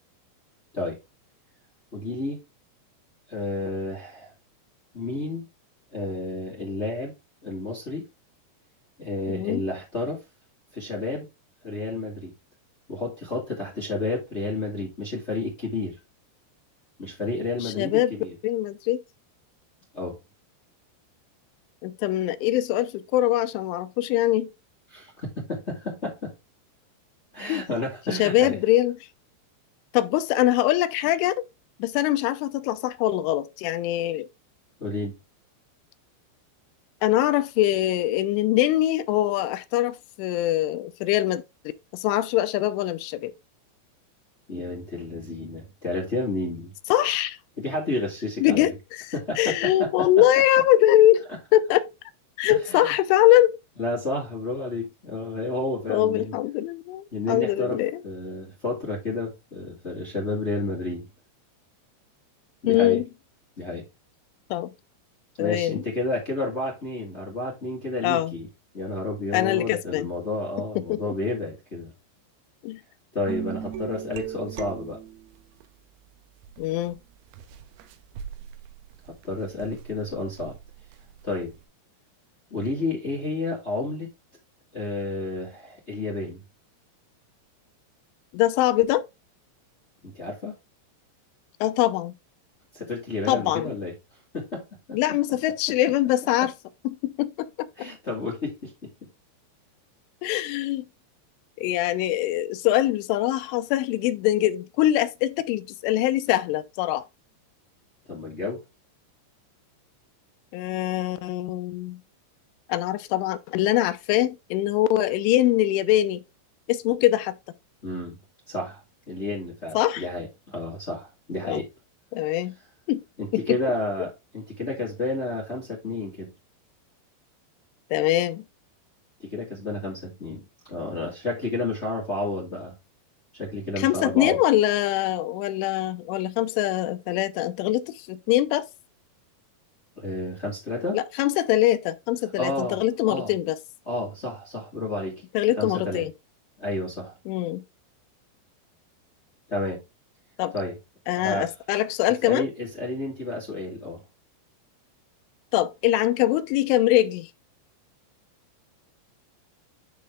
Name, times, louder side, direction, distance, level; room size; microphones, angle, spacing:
voice 1, 1.9-2.4 3.3-4.3 4.9-5.4 5.9-7.1 7.4-8.1 9.0-10.2 10.7-11.3 11.6-12.3 12.9-15.9 17.0-18.3 19.9-20.2 24.9-26.3 27.3-28.5 34.8-35.1 44.5-46.7 47.6-48.7 49.1-50.1 52.5-52.9 53.8-56.3 57.1-61.1 62.6-63.0 63.6-63.9 65.4-68.5 68.7-71.9 73.1-75.0 79.2-80.6 81.2-81.5 82.5-84.1 84.7-86.4 90.0-90.5 92.7-93.9 94.3-94.6 94.9-95.2 97.8-99.1 108.1-108.6 117.8-118.2 118.5-118.8 119.1-121.7 123.2-126.3 129.2-132.7 133.3-134.4 140.0-141.0 142.3-142.8 143.0-143.3 143.8-145.2 145.6-146.0 146.6-147.1 149.5-149.8 150.5-150.8 151.1-151.5 152.2-154.0, left 2 dB, 25° left, 1.6 m, -31 dB
voice 2, 9.3-9.6 17.6-18.1 18.4-19.0 21.8-24.5 27.5-27.6 28.1-29.0 29.9-31.3 31.8-34.3 37.0-41.4 41.9-43.3 46.9-47.4 48.4-49.1 49.4-51.9 52.4-53.5 55.9-58.0 62.7-63.0 64.5-64.7 65.4-65.8 68.0-68.3 69.3-70.1 70.8-71.0 72.6-72.8 76.6-77.0 88.3-89.0 91.6-92.1 93.3-93.7 94.9-96.5 96.8-97.9 100.2-100.9 101.6-107.0 110.5-112.0 112.7-116.2 116.7-117.4 119.7-120.1 121.4-121.6 122.1-122.5 122.9-123.0 123.3-123.6 127.9-128.4 133.8-138.6 140.9-143.6 145.3-146.1 147.3-147.6 150.4-150.5 151.1-152.5 155.5-157.3, left 14 dB, 85° left, 3.1 m, -23 dB
Kalimba african, 73.3-75.7 76.4-81.6, right 9 dB, 80° right, 2.4 m, -39 dB
10.5 x 4.3 x 3.3 m
omnidirectional pair, 5.6 m